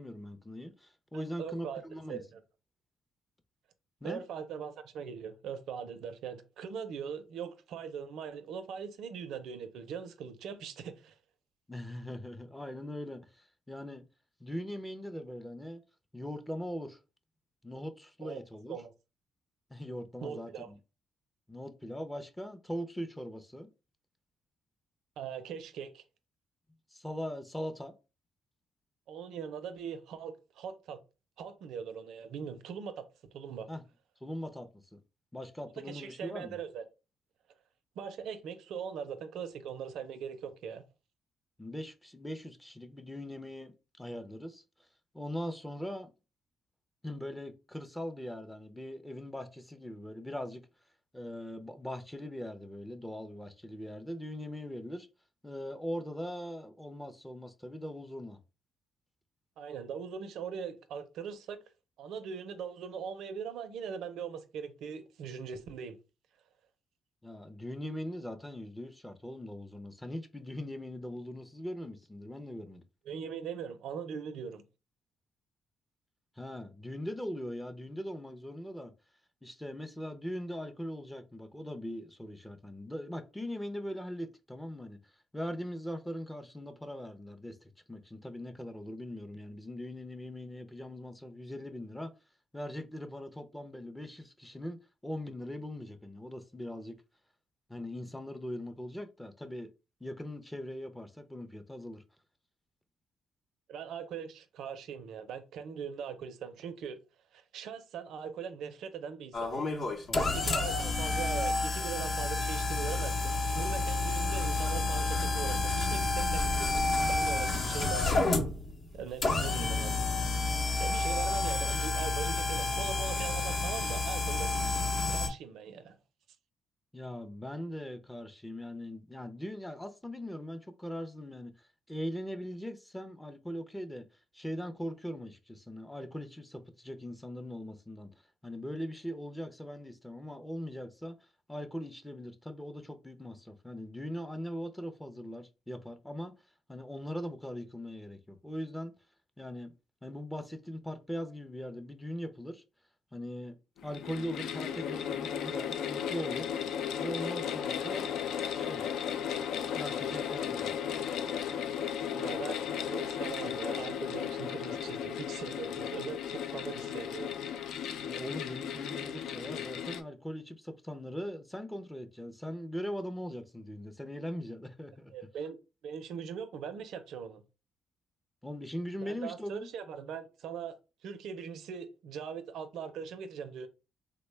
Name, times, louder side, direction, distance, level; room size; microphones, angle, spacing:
voice 1, 0.0-2.2 4.0-4.2 11.7-14.0 14.4-15.8 16.1-17.0 17.6-18.8 19.7-20.8 21.5-23.7 26.9-27.9 33.7-33.8 34.2-35.0 35.3-36.6 41.6-44.6 45.1-46.1 47.0-50.6 51.1-55.1 55.4-58.4 67.2-72.8 76.4-78.9 79.4-85.0 85.3-87.6 87.9-92.1 92.5-94.8 95.0-97.0 97.7-99.7 100.0-102.0 126.9-131.5 131.9-134.0 134.3-138.1 138.4-141.1 141.5-146.3 146.7-148.9 149.4-149.7 150.0-152.6 153.1-153.5 153.8-156.5 157.0-158.1 158.6-158.8 159.7-160.7 168.0-175.1 178.4-179.7, equal, 10° left, 0.5 m, -40 dB
voice 2, 1.1-2.4 4.0-11.1 18.2-18.4 18.7-18.9 20.2-20.7 25.2-26.0 29.1-31.0 31.4-33.1 33.3-33.7 35.8-36.8 38.0-40.8 59.6-61.6 62.0-66.0 73.0-74.6 103.7-107.0 107.3-109.6 110.1-118.2 118.9-120.2 120.8-126.0 162.2-167.3 175.1-175.6 175.8-177.4 179.0-180.8 181.0-183.7, right 7 dB, 80° right, 0.5 m, -41 dB
sound 1, 109.3-125.3, left 2 dB, 55° left, 0.8 m, -30 dB
sound 2, 153.8-170.0, left 8 dB, 80° left, 0.3 m, -35 dB
3.5 x 2.1 x 3.2 m
cardioid pair, 90°, 0 cm